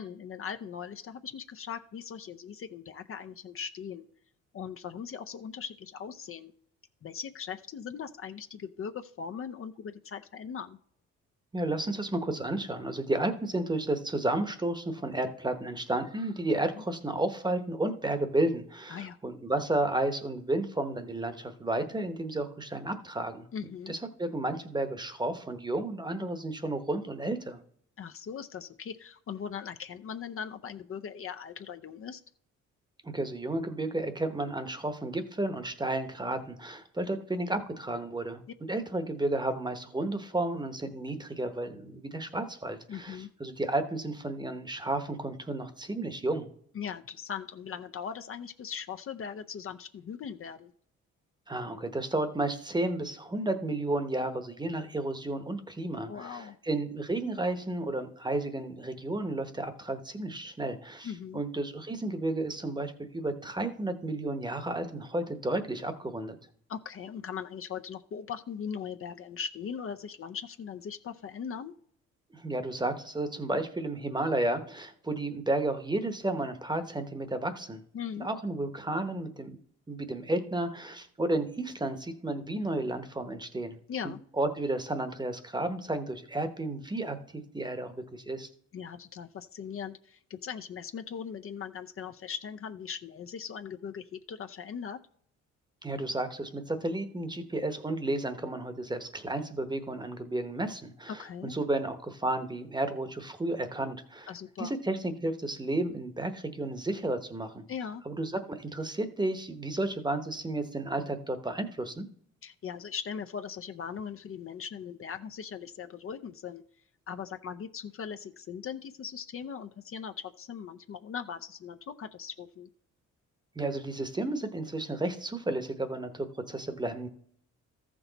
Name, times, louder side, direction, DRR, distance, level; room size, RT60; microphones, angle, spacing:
voice 1, 0.0-4.1 4.5-6.5 7.0-10.8 18.9-19.2 23.5-23.9 28.0-32.2 42.9-43.3 46.7-50.7 56.1-56.6 61.0-61.4 66.7-71.7 77.9-78.3 83.9-84.2 88.7-95.0 101.1-101.6 104.3-104.7 107.7-108.0 112.4-116.6 117.1-122.7, left 7 dB, 45° left, 7 dB, 0.6 m, -39 dB
voice 2, 11.5-23.5 23.9-27.6 33.0-46.5 51.5-66.4 72.3-77.8 78.2-79.6 79.9-83.8 84.0-88.5 95.8-104.3 104.6-107.6 108.1-112.1 123.6-127.1, right 2 dB, 15° right, 9 dB, 0.9 m, -32 dB
13.5 x 6.1 x 4.0 m, 0.65 s
cardioid pair, 90°, 30 cm